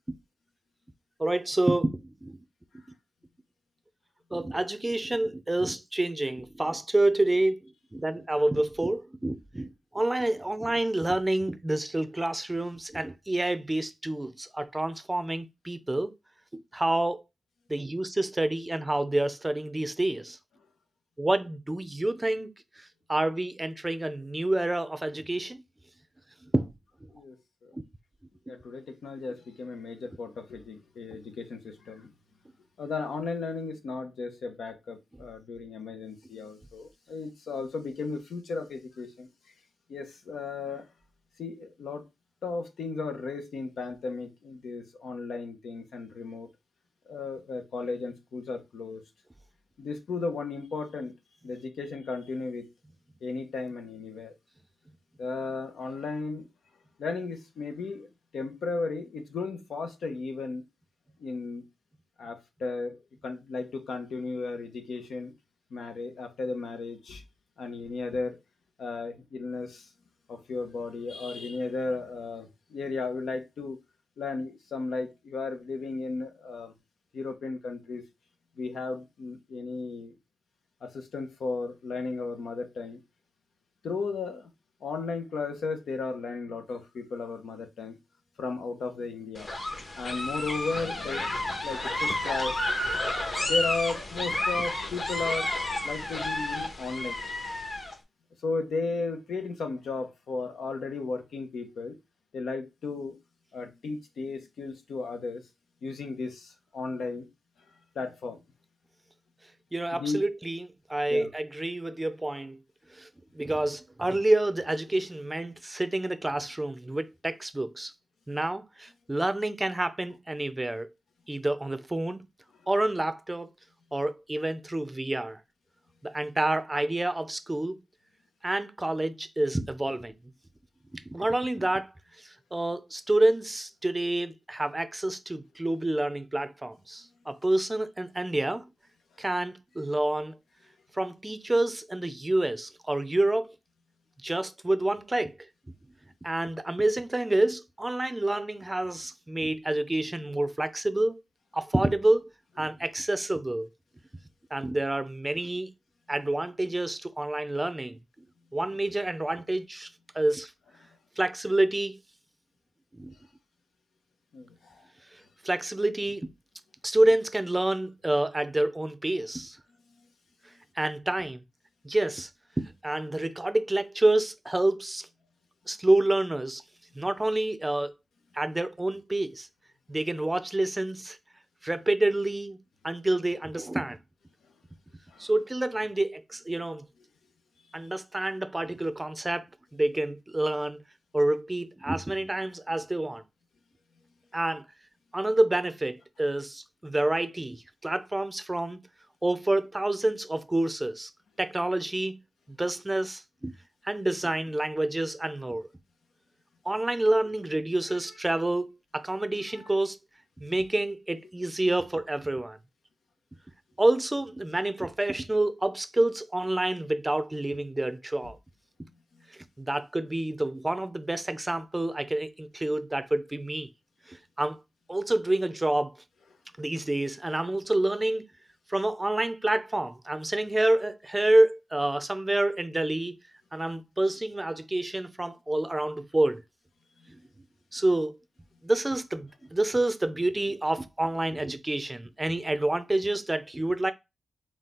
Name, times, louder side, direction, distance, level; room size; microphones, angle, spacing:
voice 1, 1.2-2.4 4.3-7.6 7.9-16.1 16.5-17.2 17.7-20.4 21.2-22.5 23.1-25.6 26.5-26.7 27.7-27.8 109.7-112.6 113.0-113.1 113.3-117.9 118.3-120.9 121.3-122.2 122.7-123.5 123.9-125.4 126.0-127.8 128.4-130.1 130.9-131.9 132.5-138.7 139.2-140.3 141.0-143.5 144.2-145.3 146.2-151.2 151.5-152.3 152.6-153.7 154.5-155.7 156.1-158.0 158.5-159.9 160.1-160.5 161.2-162.0 163.0-163.1 165.4-166.3 166.8-169.6 170.8-171.4 171.8-172.3 172.6-175.1 175.7-176.6 177.0-177.9 178.3-179.5 179.9-181.2 181.6-182.6 182.8-184.0 185.2-186.9 187.7-189.5 189.7-190.8 191.1-193.2 194.3-194.6 195.1-198.8 199.2-201.1 201.4-202.2 202.6-203.5 203.8-205.7 206.7-210.0 210.4-212.6 213.8-218.4 219.6-223.7 224.1-224.6 224.9-225.9 226.6-228.2 228.7-233.2 233.5-236.4 237.1-237.2 237.7-238.2 238.6-243.9, right 1 dB, 15° right, 0.5 m, -28 dB
voice 2, 28.5-32.1 32.8-39.3 39.9-40.9 41.4-42.0 42.4-46.5 47.1-49.0 49.8-51.1 51.4-52.7 53.2-54.3 55.2-56.5 57.0-58.1 58.3-60.6 61.2-61.6 62.2-65.3 65.7-67.2 67.6-68.4 68.8-69.9 70.3-73.8 74.2-76.7 77.1-78.0 78.6-80.1 80.8-83.0 83.8-84.5 84.8-88.0 88.4-89.5 89.9-92.6 93.4-95.5 95.8-97.2 98.4-102.0 102.3-103.2 103.5-105.4 105.8-107.3 107.9-108.4 109.9-110.2 111.1-111.3 164.3-164.8 185.1-185.3 207.9-208.0 209.5-209.7, left 4 dB, 85° left, 0.9 m, -35 dB
sound 1, 89.3-97.9, left 2 dB, 45° left, 1.3 m, -31 dB
4.1 x 2.3 x 3.7 m
cardioid pair, 85°, 0 cm